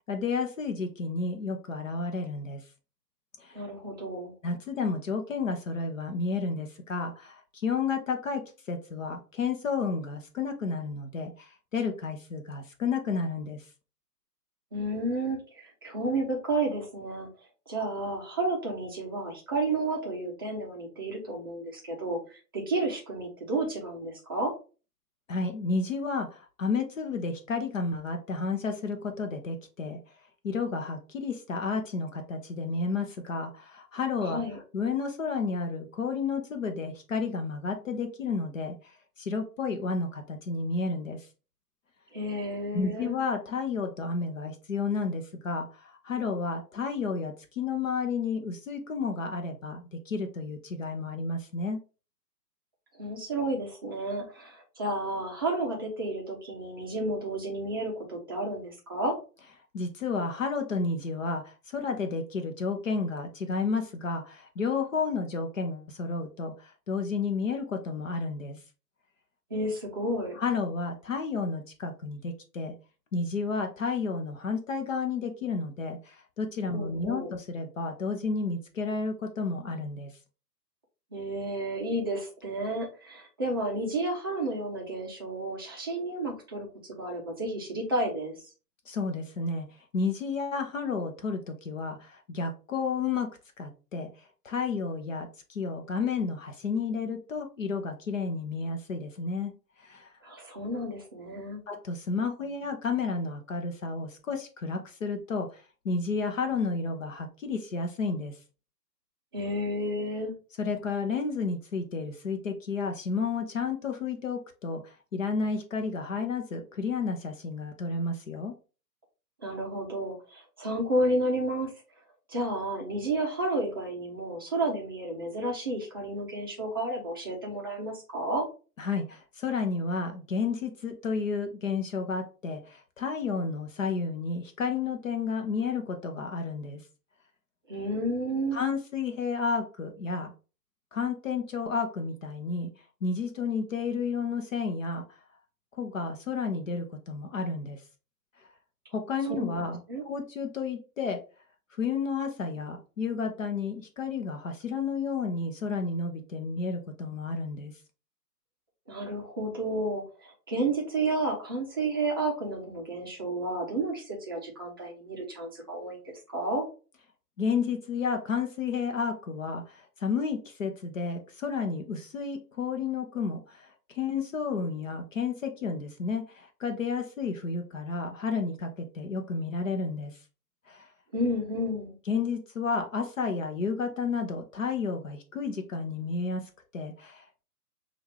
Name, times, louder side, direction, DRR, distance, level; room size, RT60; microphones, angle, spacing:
voice 1, 0.1-2.6 3.4-3.6 4.4-13.7 25.3-30.0 30.4-34.4 34.7-41.3 42.7-51.8 59.7-68.6 70.4-72.7 73.1-80.1 88.9-89.7 89.9-99.5 99.8-100.1 101.7-108.3 110.6-118.6 128.8-136.8 138.5-140.3 140.9-142.7 143.0-145.0 145.8-147.8 148.9-151.2 151.7-157.7 167.4-180.2 180.7-180.9 182.1-186.4 186.7-187.4, left 4 dB, 50° left, 5 dB, 0.8 m, -31 dB
voice 2, 3.5-4.3 14.7-17.3 17.7-24.5 34.2-34.6 42.1-43.2 53.0-59.1 69.5-70.4 76.7-77.3 81.1-88.3 100.2-101.6 109.3-110.3 119.4-121.7 122.3-128.4 137.7-138.6 149.3-149.6 149.9-150.0 158.9-166.7 181.1-181.9, right 1 dB, 15° right, -2 dB, 0.5 m, -31 dB
5.9 x 2.5 x 3.3 m, 0.34 s
figure-of-eight pair, 135°, 50 cm